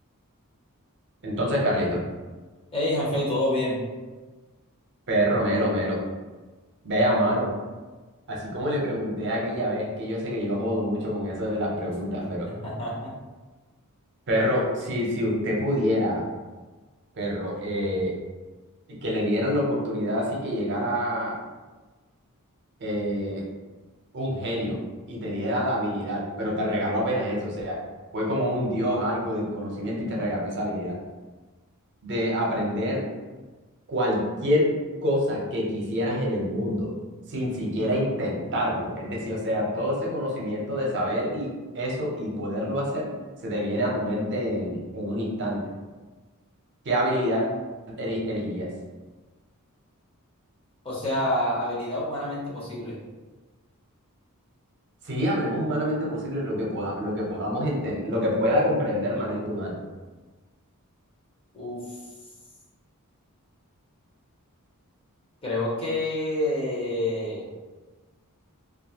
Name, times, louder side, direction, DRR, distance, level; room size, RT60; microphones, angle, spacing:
voice 1, 1.2-2.0 5.1-6.0 6.8-7.5 8.3-12.5 14.3-16.3 17.1-18.2 18.9-21.4 22.8-23.4 24.1-24.8 25.1-27.8 28.1-31.0 32.0-33.1 33.9-34.7 35.0-36.9 37.3-41.5 41.7-43.1 43.4-45.6 46.8-47.4 47.9-48.7 55.0-59.8, equal, 55° right, -2 dB, 0.7 m, -26 dB
voice 2, 2.7-3.8 12.5-13.1 50.8-53.0 61.5-61.8 65.4-67.5, left 1 dB, 25° left, -7 dB, 0.7 m, -27 dB
2.6 x 2.3 x 2.8 m, 1.3 s
head